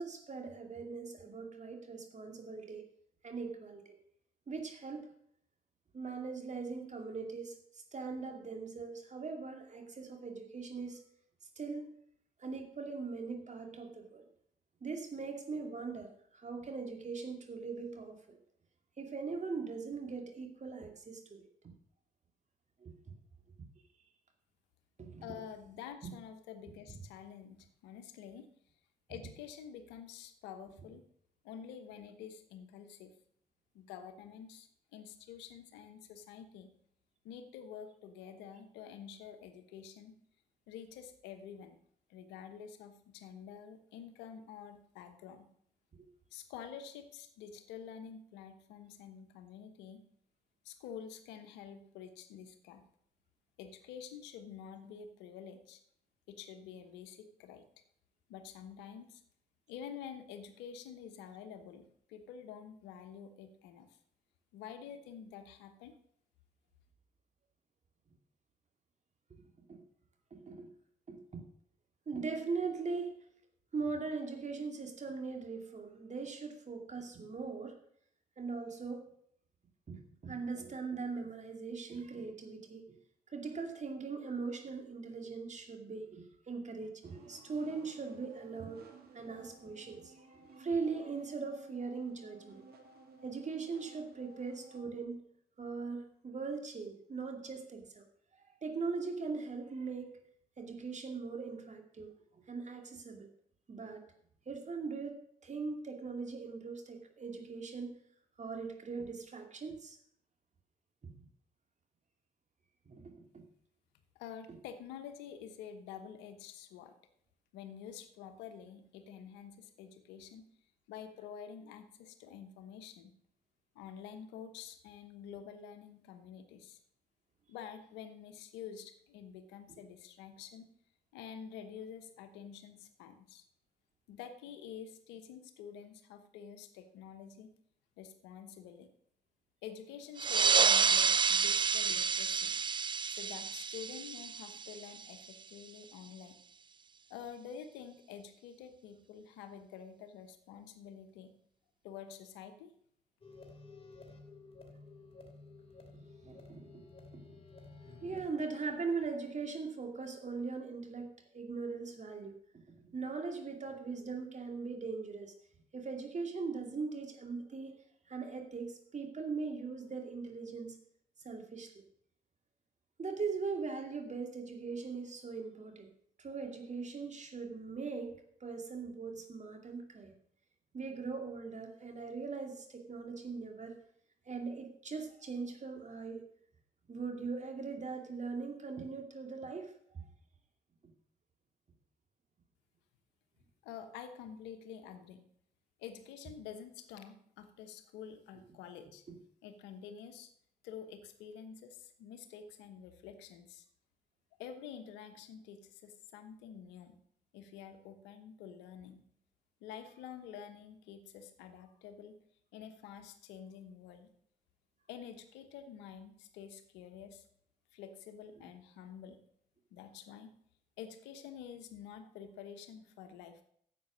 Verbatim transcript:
spread awareness about right, responsibility, and equality, which help marginalizing communities stand up themselves. However, access of education is still unequal in many parts of the world. This makes me wonder, how can education truly be powerful if anyone doesn't get equal access to it? Uh, that's one of the biggest challenge. Honestly, education becomes powerful only when it is inclusive. Governments, institutions, and society need to work together to ensure education reaches everyone, regardless of gender, income, or background. Scholarships, digital learning platforms, and community schools can help bridge this gap. Education should not be a privilege, it should be a basic right. But sometimes, even when education is available, people don't value it enough. Why do you think that happened? Definitely, modern education system need reform. They should focus more and also understand that memorization, creativity, critical thinking, emotional intelligence should be encouraged. Students should be allowed and ask questions freely instead of fearing judgment. Education should prepare students for world change, not just exam. Technology can help make education more interactive and accessible. But Irfan, do you think technology improves tech education or it creates distractions? Uh, technology is a double edged sword. When used properly, it enhances education by providing access to information, online courses, and global learning communities. But when misused, it becomes a distraction and reduces attention spans. The key is teaching students how to use technology responsibly. Education should include digital literacy so that students know how to learn effectively online. Uh, do you think educated people have a greater responsibility towards society? Yeah, and that happened when education focus only on intellect, ignorance value. Knowledge without wisdom can be dangerous. If education doesn't teach empathy and ethics, people may use their intelligence selfishly. That is why value based education is so important. True education should make person both smart and kind. We grow older and I realize technology never and it just changed from I. Would you agree that learning continued through the life? Uh, I completely agree. Education doesn't stop after school or college, it continues through experiences, mistakes, and reflections. Every interaction teaches us something new if we are open to learning. Lifelong learning keeps us adaptable in a fast changing world. An educated mind stays curious, flexible, and humble. That's why education is not preparation for life,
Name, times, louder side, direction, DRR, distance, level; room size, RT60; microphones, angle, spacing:
voice 1, 0.0-2.8 3.2-3.9 4.5-5.1 5.9-11.0 11.6-11.9 12.4-14.3 14.8-18.4 19.0-21.5 22.8-23.1 25.0-25.3 69.3-69.8 70.3-70.7 71.1-71.4 72.1-73.1 73.7-77.8 78.4-79.0 79.9-83.0 83.3-88.8 89.1-92.6 93.2-95.2 95.6-98.0 98.3-100.2 100.6-103.3 103.7-104.0 104.5-105.2 105.4-108.0 108.4-110.0 111.0-111.2 112.9-113.4 155.9-156.8 157.1-157.2 157.8-162.4 162.8-165.3 165.7-167.7 168.1-170.8 171.2-171.8 173.0-175.9 176.2-178.1 178.4-180.1 180.7-183.8 184.3-186.2 186.9-190.1 199.1-199.2, right 4 dB, 40° right, 4 dB, 2.5 m, -40 dB
voice 2, 25.2-28.5 29.1-31.0 31.4-33.1 33.7-36.7 37.2-40.1 40.7-41.8 42.1-45.5 46.3-50.0 50.6-52.8 53.6-55.8 56.3-57.6 58.3-59.2 59.7-64.0 64.5-65.9 114.1-117.0 117.5-120.4 120.9-123.1 123.7-126.8 127.5-130.7 131.1-133.4 134.1-137.5 138.0-138.9 139.6-142.6 143.1-146.4 147.1-151.3 151.8-152.7 193.6-195.2 195.8-199.0 199.4-200.3 200.6-203.6 204.4-207.0 207.3-209.0 209.6-212.1 212.5-214.1 214.9-217.2 217.7-219.2 219.7-220.3 220.8-223.4, left 8 dB, 80° left, 9 dB, 1.1 m, -49 dB
sound 1, 87.0-94.8, right 3 dB, 65° right, 2.0 m, -57 dB
sound 2, 140.2-145.3, right 6 dB, 25° right, 0.4 m, -29 dB
sound 3, 153.2-158.3, left 3 dB, 35° left, 2.8 m, -53 dB
10.5 x 7.8 x 6.3 m, 0.66 s
hypercardioid pair, 50°, 18 cm